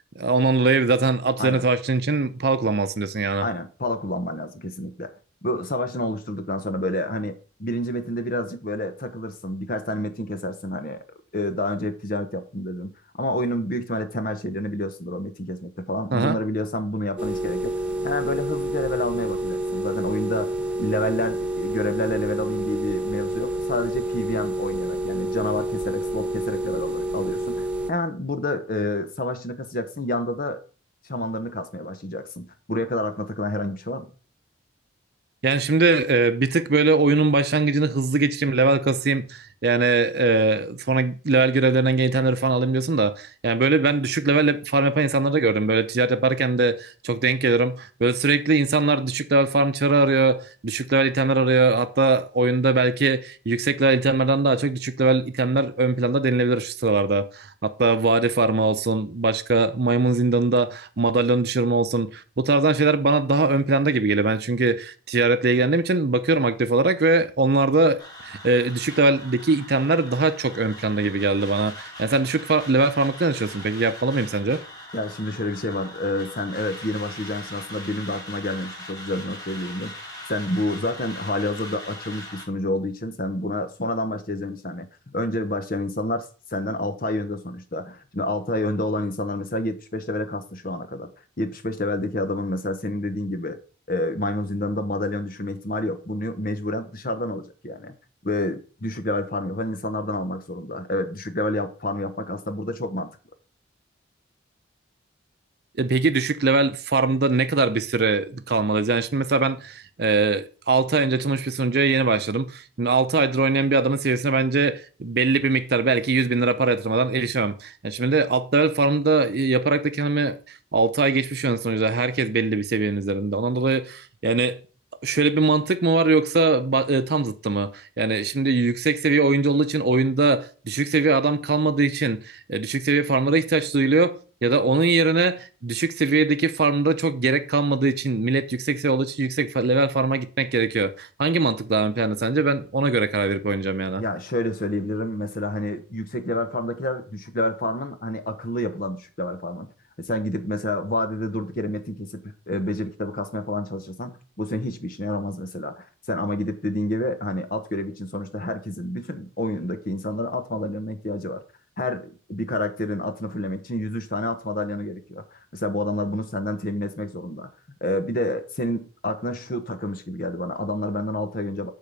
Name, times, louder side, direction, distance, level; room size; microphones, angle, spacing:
voice 1, 0.2-3.4 16.1-16.4 35.4-74.6 105.8-124.6 125.0-134.1 134.4-144.0, right 3 dB, 55° right, 0.6 m, -21 dB
voice 2, 3.4-5.1 5.4-11.0 11.3-12.9 13.2-17.7 18.0-20.5 20.8-30.6 31.1-34.1 74.9-84.9 85.1-91.1 91.4-93.6 93.9-97.9 98.2-103.1 144.0-149.7 150.0-161.4 161.8-167.5 167.8-171.7, left 1 dB, 50° left, 1.0 m, -28 dB
sound 1, 17.2-27.9, right 1 dB, 5° right, 0.5 m, -28 dB
sound 2, 68.0-82.4, left 1 dB, 20° left, 2.3 m, -41 dB
8.4 x 3.8 x 6.8 m
head